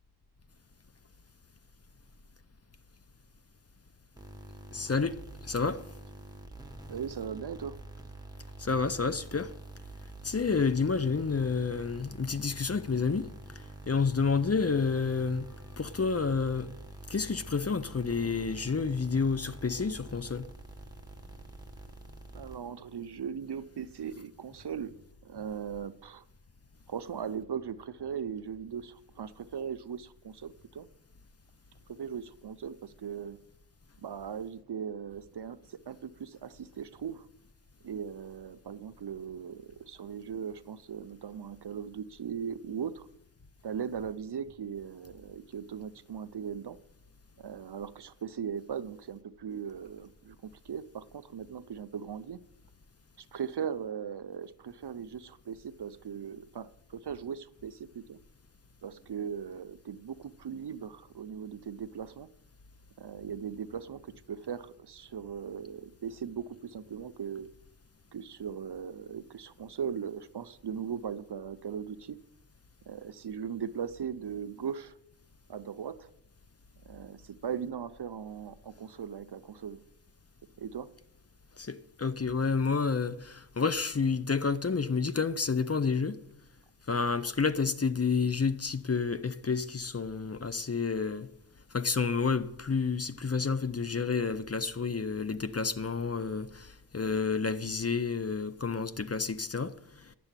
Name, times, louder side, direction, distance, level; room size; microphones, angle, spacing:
sound 1, 4.2-22.9, right 2 dB, 10° right, 1.1 m, -47 dB
voice 1, 4.7-5.2 5.4-5.8 8.6-9.5 10.2-16.7 17.1-20.5 81.6-86.2 86.9-91.3 91.7-100.1, left 5 dB, 40° left, 0.6 m, -30 dB
voice 2, 6.9-7.8 22.3-26.2 26.9-30.9 31.9-33.4 34.0-37.3 37.8-43.1 43.6-46.8 47.4-52.4 53.2-58.2 58.8-62.3 63.0-67.5 68.1-72.2 72.9-75.0 75.5-76.1 76.8-79.8 80.6-80.9, right 7 dB, 75° right, 0.6 m, -39 dB
10.5 x 6.9 x 8.9 m
wide cardioid pair, 50°, 41 cm